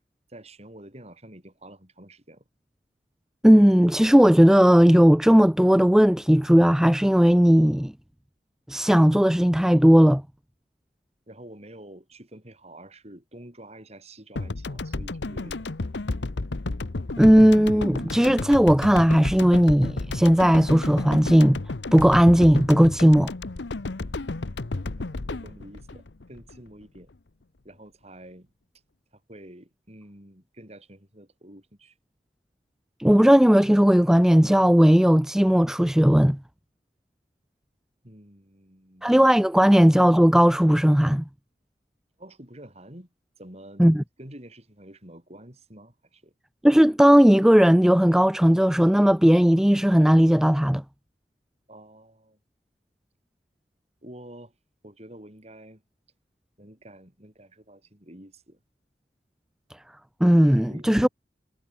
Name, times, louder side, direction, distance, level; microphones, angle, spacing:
voice 1, 0.3-2.4 11.3-15.7 25.0-27.1 27.6-28.5 29.1-31.9 38.0-39.1 42.2-43.1 43.4-43.8 44.2-46.3 51.7-52.4 54.0-54.5 54.8-55.8 56.6-58.6 60.7-61.1, right 1 dB, 35° right, 6.7 m, -47 dB
voice 2, 3.4-7.9 8.7-10.2 17.2-21.6 21.9-23.3 33.0-36.4 39.0-41.2 43.8-44.0 46.6-50.8 60.2-61.1, equal, 5° right, 0.3 m, -17 dB
sound 1, 14.4-26.8, left 2 dB, 75° left, 0.9 m, -32 dB
head